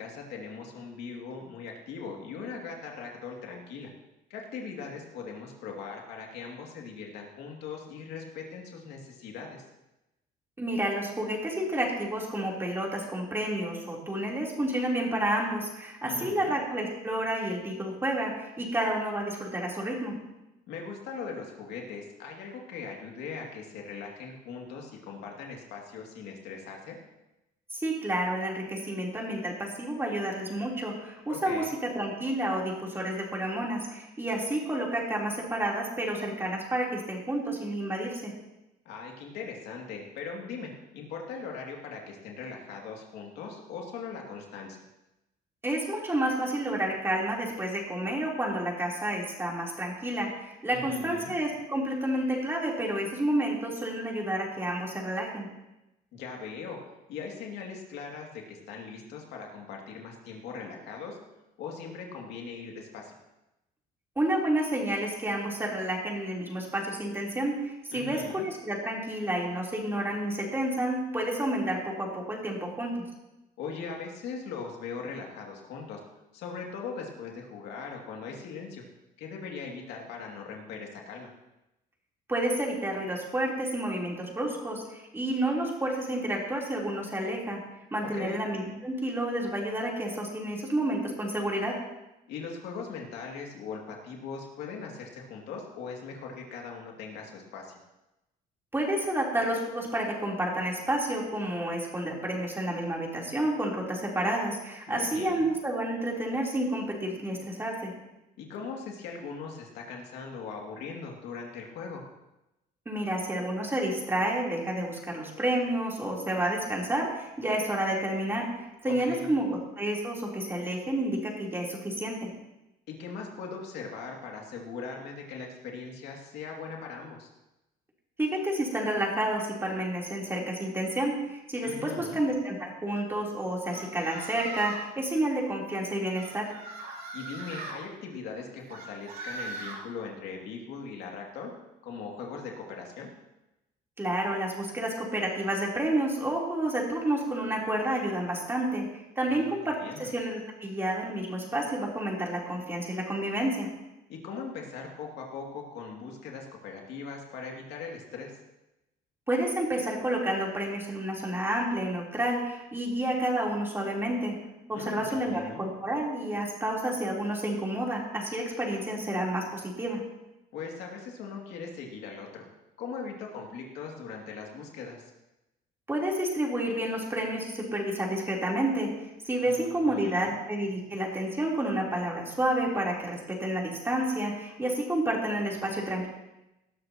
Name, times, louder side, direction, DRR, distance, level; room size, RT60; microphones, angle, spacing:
voice 1, 0.0-3.9 4.3-9.7 16.0-16.5 20.7-27.0 31.3-31.7 38.8-44.8 50.7-51.3 56.1-56.8 57.1-61.2 61.6-63.2 67.9-68.5 73.6-76.0 76.3-78.8 79.2-81.3 88.1-88.4 92.3-97.8 104.9-105.5 108.4-112.0 118.9-119.4 122.9-127.3 131.6-132.2 137.1-141.5 141.8-143.1 149.2-150.1 154.1-158.4 164.7-165.6 170.5-172.4 172.8-175.1 179.4-180.4, left 5 dB, 85° left, 0 dB, 2.6 m, -40 dB
voice 2, 10.6-20.2 27.7-38.3 45.6-55.5 64.2-73.0 82.3-87.6 87.9-91.7 98.7-107.9 112.9-118.5 118.8-122.3 128.2-136.5 144.0-153.7 159.3-164.3 164.7-170.0 175.9-186.1, right 1 dB, 15° right, -2 dB, 3.7 m, -30 dB
sound 1, 133.7-134.9 136.1-137.8 138.7-139.8, right 3 dB, 60° right, 3.1 m, -39 dB
19.0 x 12.5 x 3.0 m, 0.93 s
cardioid pair, 110°, 17 cm